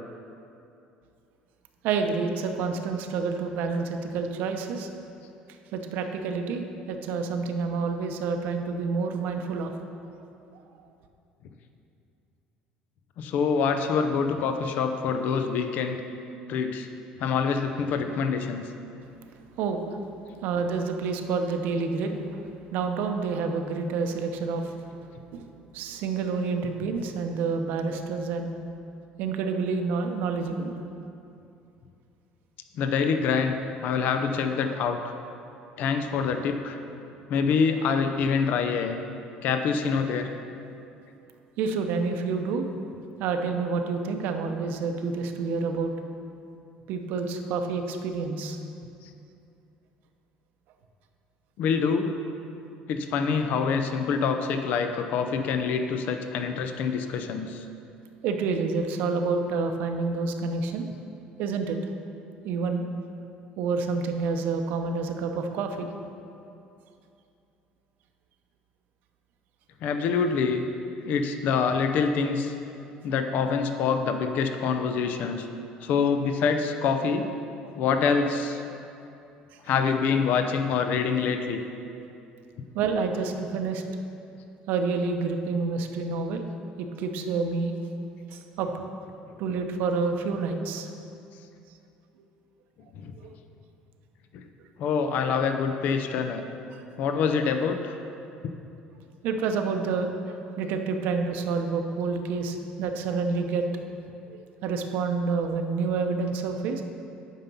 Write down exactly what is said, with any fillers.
I agree, it's a constant struggle to balance ethical choices with practicality. It's uh, something I'm always uh, trying to be more mindful of. So, what's your go to coffee shop for those weekend treats? I'm always looking for recommendations. Oh, uh, there's the place called the Daily Grid. Downtown, they have a great uh, selection of single oriented beans, and the barristers are incredibly knowl- knowledgeable. The daily grind, I will have to check that out. Thanks for the tip. Maybe I will even try a cappuccino there. You should, and if you do, uh, tell me what you think. I'm always uh, curious to hear about people's coffee experience. Will do. It's funny how a simple topic like coffee can lead to such an interesting discussions. It really is. It's all about uh, finding those connections, isn't it? Even over something as uh, common as a cup of coffee. Absolutely. It's the little things that often spark the biggest conversations. So, besides coffee, what else have you been watching or reading lately? Well, I just finished a really gripping mystery novel. It keeps uh, me up too late for a few nights. Oh, I love a good page turner. What was it about? It was about the detective trying to solve a cold case that suddenly get a respond uh, when new evidence surfaced.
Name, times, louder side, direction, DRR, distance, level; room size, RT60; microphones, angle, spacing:
voice 1, 1.8-4.9 5.7-9.7 19.6-20.0 20.4-22.4 22.7-24.7 25.3-25.5 25.7-28.5 29.2-30.8 41.6-42.7 43.2-45.9 46.9-48.6 58.2-60.9 61.4-61.8 62.4-62.9 63.6-65.9 82.7-83.8 84.7-86.5 86.8-87.7 88.3-88.7 89.4-90.9 93.2-93.3 94.6-94.7 99.2-103.7 104.3-106.8, right 4 dB, 65° right, 5 dB, 0.8 m, -28 dB
voice 2, 13.2-16.0 16.5-16.9 17.2-18.6 32.7-35.1 35.8-36.8 37.3-39.0 39.4-40.3 49.0-49.1 51.6-52.1 52.9-57.6 69.8-70.7 71.0-72.5 73.0-75.5 75.8-77.3 77.8-78.6 79.6-81.6 92.9-93.1 94.3-94.4 94.8-96.4 97.0-97.9, left 5 dB, 55° left, 7 dB, 0.6 m, -26 dB
9.1 x 5.8 x 5.4 m, 2.7 s
cardioid pair, 140°, 3 cm